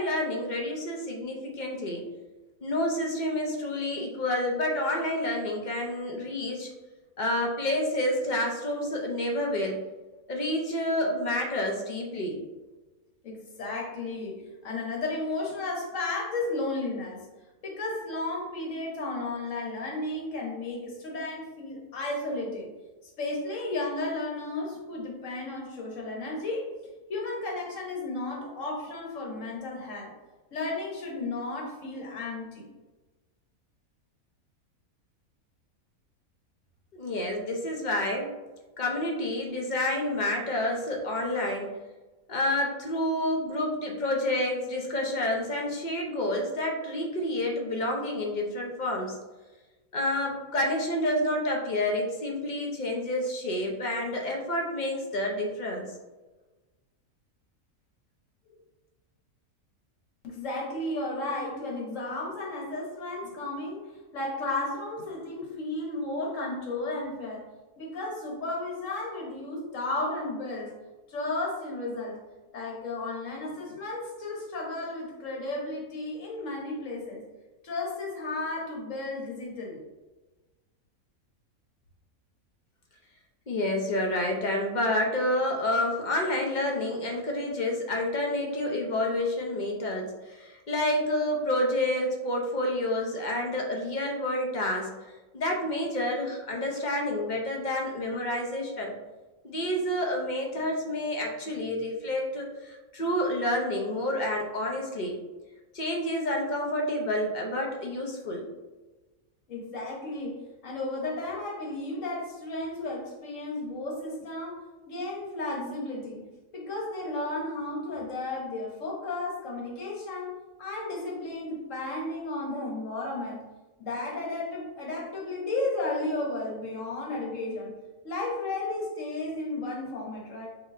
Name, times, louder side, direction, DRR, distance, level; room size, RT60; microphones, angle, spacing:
voice 1, 0.0-2.0 2.6-6.7 7.2-9.8 10.3-12.4 37.0-38.3 38.8-41.7 42.3-49.2 49.9-55.8 83.5-94.9 95.3-98.9 99.4-105.2 105.7-108.5, left 1 dB, 45° left, 0 dB, 0.7 m, -29 dB
voice 2, 13.2-17.2 17.6-22.7 23.2-26.7 27.1-30.1 30.5-32.7 60.2-67.5 67.8-70.7 71.1-72.2 72.5-77.2 77.6-79.8 109.5-116.2 116.5-123.5 123.8-127.7 128.0-130.5, left 2 dB, 60° left, -2 dB, 1.4 m, -33 dB
6.2 x 3.0 x 2.6 m, 1.2 s
omnidirectional pair, 1.5 m